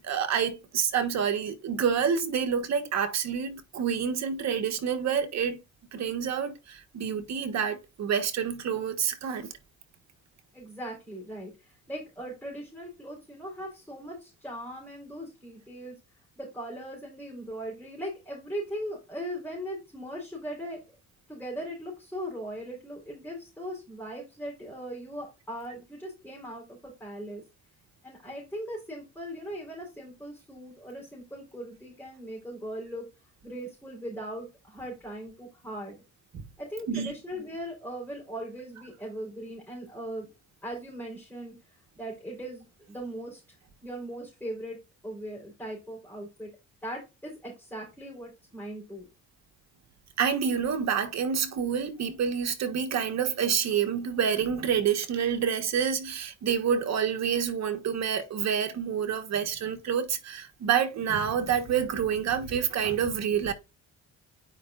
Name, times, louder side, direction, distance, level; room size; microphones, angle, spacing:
voice 1, 0.0-5.6 5.9-9.5 36.3-36.4 36.9-37.1 50.2-63.5, right 7 dB, 60° right, 1.3 m, -28 dB
voice 2, 10.5-15.9 16.4-20.8 21.3-27.4 28.0-33.1 33.4-36.0 36.6-40.3 40.6-41.5 42.0-43.6 43.8-44.8 45.0-46.5 46.8-49.1, equal, 5° left, 3.7 m, -39 dB
9.6 x 5.0 x 2.4 m
cardioid pair, 90°, 30 cm